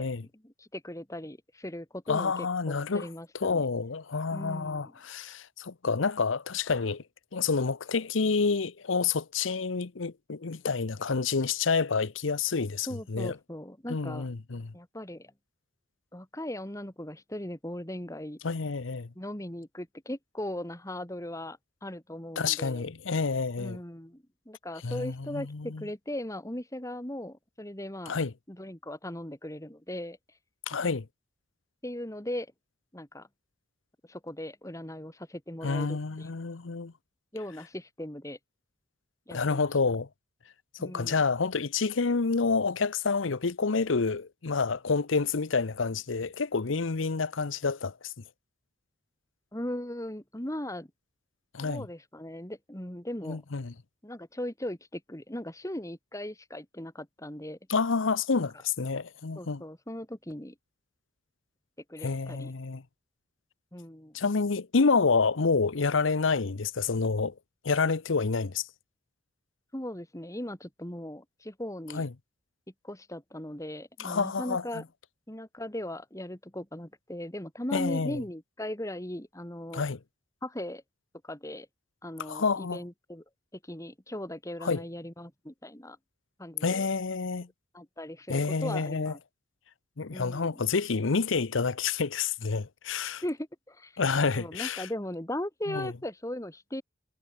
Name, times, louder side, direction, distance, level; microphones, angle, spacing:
voice 1, 0.4-3.7 4.3-4.9 12.9-14.3 14.7-15.3 16.1-18.4 19.2-22.9 23.6-28.2 28.5-30.2 31.8-32.5 32.9-33.3 34.1-36.3 37.3-38.4 39.3-39.7 40.8-41.2 49.5-50.9 51.6-53.4 54.0-57.6 59.4-60.5 61.9-62.5 63.7-64.2 69.7-72.0 72.8-74.8 75.3-79.8 80.4-80.8 81.2-81.7 82.0-83.2 83.7-86.0 86.4-86.9 87.7-89.2 90.1-90.6 93.2-94.0 94.4-96.8, left 1 dB, 15° left, 2.9 m, -38 dB
voice 2, 2.1-3.1 3.4-7.0 7.3-13.3 13.9-14.7 18.4-19.1 22.4-23.8 24.8-25.8 28.1-28.3 30.7-31.1 35.6-36.9 39.3-40.1 40.8-48.1 51.5-51.9 53.3-53.7 57.7-59.6 62.0-62.8 64.1-67.3 67.6-68.7 71.9-72.1 74.0-74.8 77.7-78.2 79.7-80.0 82.3-82.8 84.6-84.8 86.6-87.5 88.3-89.1 90.0-93.2 94.0-94.9 95.7-95.9, left 4 dB, 90° left, 0.8 m, -28 dB
head